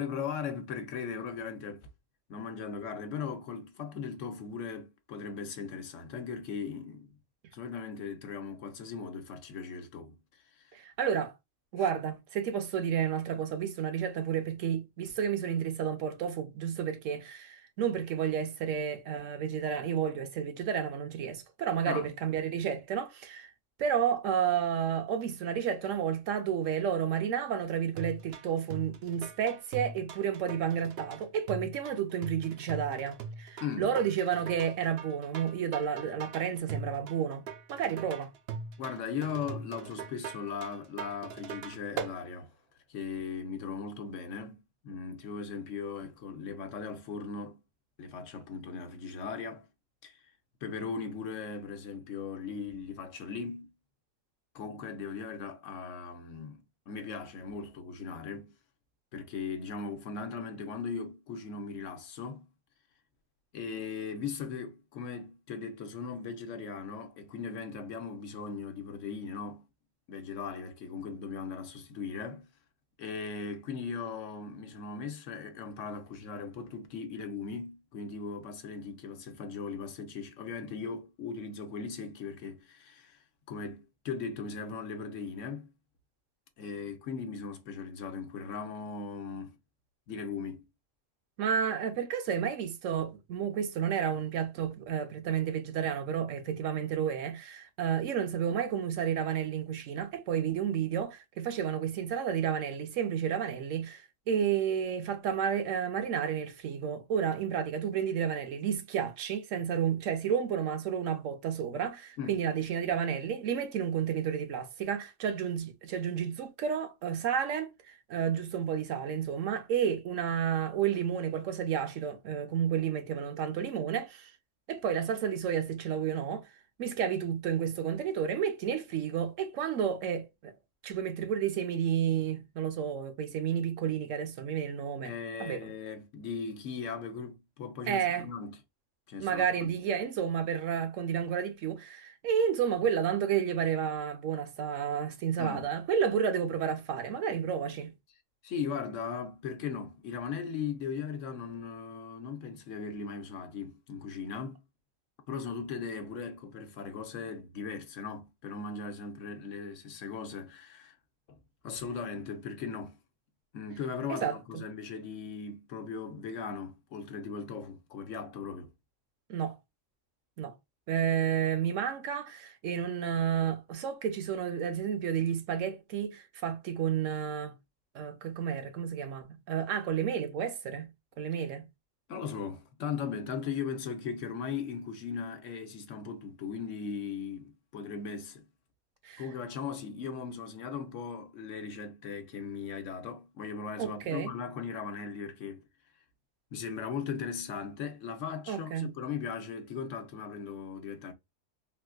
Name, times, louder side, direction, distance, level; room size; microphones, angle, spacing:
voice 1, 0.0-1.9 2.3-7.1 7.5-10.2 10.6-10.7 21.9-22.1 33.6-34.0 38.8-42.5 42.9-47.6 48.0-49.7 50.0-50.2 50.6-53.7 54.5-58.5 59.1-62.5 63.5-69.6 70.1-72.5 73.0-83.2 83.5-85.7 86.6-89.6 90.1-90.7 112.2-112.4 135.0-138.6 139.1-139.7 145.4-145.7 148.4-154.6 155.3-161.0 161.3-161.4 161.6-163.0 163.5-168.7 182.1-188.5 189.2-195.6 196.5-201.1, left 5 dB, 75° left, 1.1 m, -38 dB
voice 2, 10.7-11.3 11.7-23.5 23.8-37.4 37.7-38.3 91.4-124.3 124.7-126.5 126.8-130.5 130.8-135.1 135.4-135.6 137.9-138.3 139.2-147.9 164.1-164.6 169.3-169.5 170.4-170.5 170.9-177.5 177.9-180.9 181.2-181.7 189.0-189.3 193.8-194.3 198.5-198.9, right 8 dB, 85° right, 1.0 m, -31 dB
sound 1, 28.0-42.2, right 5 dB, 65° right, 0.7 m, -41 dB
3.6 x 2.4 x 2.3 m
omnidirectional pair, 1.3 m